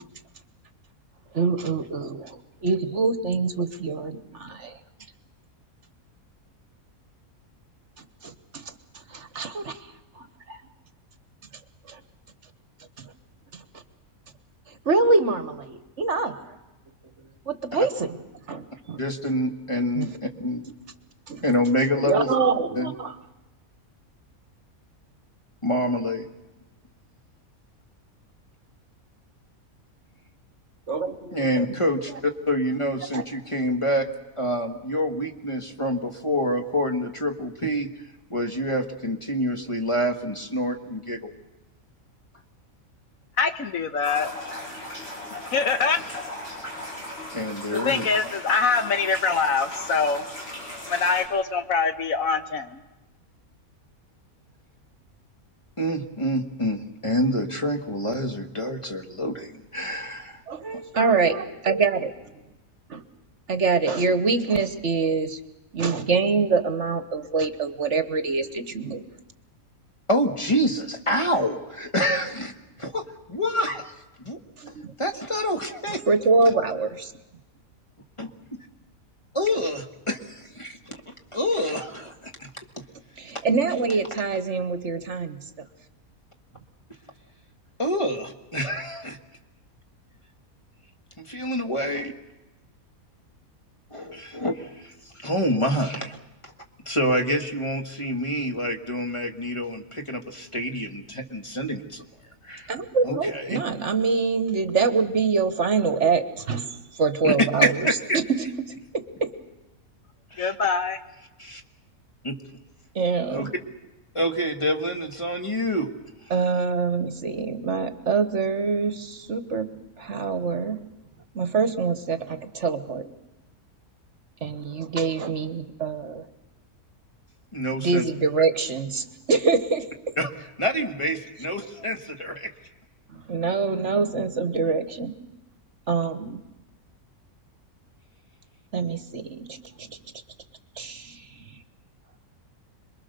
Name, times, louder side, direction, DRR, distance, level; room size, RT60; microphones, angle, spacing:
voice 1, 1.3-4.8 8.0-9.9 10.1-10.6 11.9-12.0 13.0-13.1 13.5-13.6 14.8-16.4 17.2-18.2 18.5-19.0 19.9-20.1 21.3-21.4 22.0-23.1 30.9-31.7 33.1-33.2 60.5-62.1 62.9-63.0 63.5-65.4 65.7-69.0 74.6-74.9 75.9-76.9 83.2-85.7 102.7-107.8 108.1-109.3 112.9-113.5 116.3-119.7 120.0-120.8 121.3-123.1 124.4-126.2 127.8-130.1 133.1-135.1 135.9-136.4 138.7-140.0 140.8-141.6, right 4 dB, 55° right, 11 dB, 1.4 m, -25 dB
voice 2, 19.0-20.7 21.4-22.3 22.8-22.9 25.6-26.2 31.3-34.0 34.4-37.9 38.3-41.3 47.3-48.1 55.8-60.4 60.7-60.8 70.1-73.0 73.3-73.9 74.2-74.4 75.0-76.0 78.2-78.7 79.3-81.0 81.3-82.5 87.8-89.2 91.2-92.1 93.9-96.2 96.9-102.0 102.4-102.7 103.0-103.6 107.2-107.3 107.6-108.2 110.3-110.5 111.4-111.6 112.2-112.4 113.3-113.5 114.1-115.9 127.5-128.1 130.2-130.3 130.6-132.5, equal, 20° left, 5 dB, 1.7 m, -27 dB
voice 3, 43.4-44.3 45.5-46.0 47.7-50.2 50.9-52.8 110.4-111.0, left 5 dB, 70° left, 9 dB, 1.5 m, -24 dB
sound 1, 44.0-51.2, left 1 dB, 45° left, 7.1 m, -36 dB
26.5 x 22.0 x 6.8 m, 1.0 s
omnidirectional pair, 1.5 m